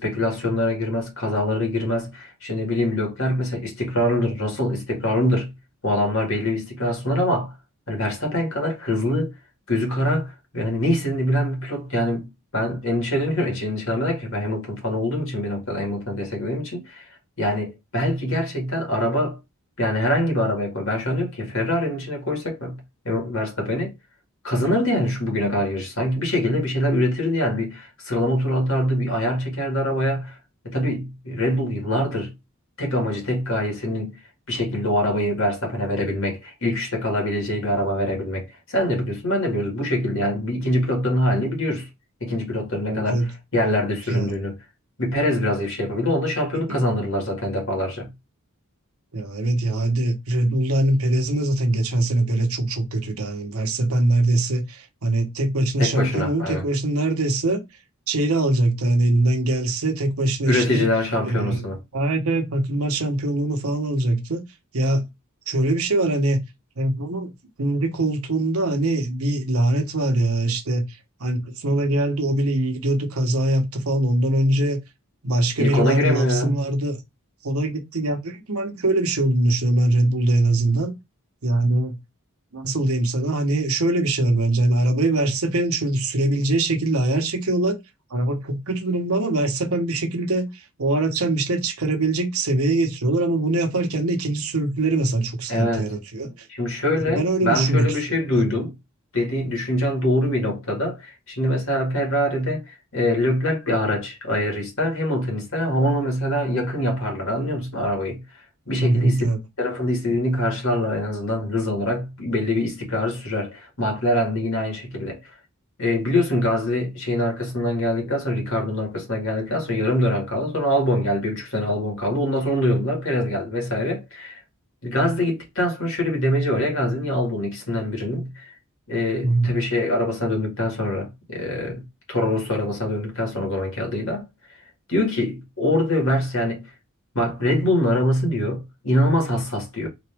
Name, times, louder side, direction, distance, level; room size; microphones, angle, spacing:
voice 1, 0.0-5.5 5.8-7.5 7.9-9.3 9.7-17.0 17.4-19.4 19.8-22.8 23.0-23.9 24.4-30.3 30.6-32.3 32.8-34.2 34.5-41.9 42.2-44.6 45.0-48.1 55.8-56.6 60.4-61.8 75.6-76.6 95.5-95.9 96.5-98.7 99.1-108.2 108.7-109.2 109.6-115.2 115.8-124.4 124.8-128.5 128.9-131.8 132.1-134.3 134.9-136.7 137.1-139.9, left 1 dB, 65° left, 2.1 m, -24 dB
voice 2, 42.8-43.3 44.1-44.3 46.5-47.0 49.1-57.6 58.1-60.9 61.2-61.6 61.9-64.4 64.7-65.0 65.5-66.4 66.8-67.3 67.6-70.9 71.2-74.8 75.2-77.0 77.4-80.9 81.4-82.0 82.5-87.8 88.1-96.5 97.1-98.6 108.8-109.4 129.2-129.5, right 2 dB, 80° right, 1.0 m, -22 dB
3.9 x 3.0 x 3.4 m
head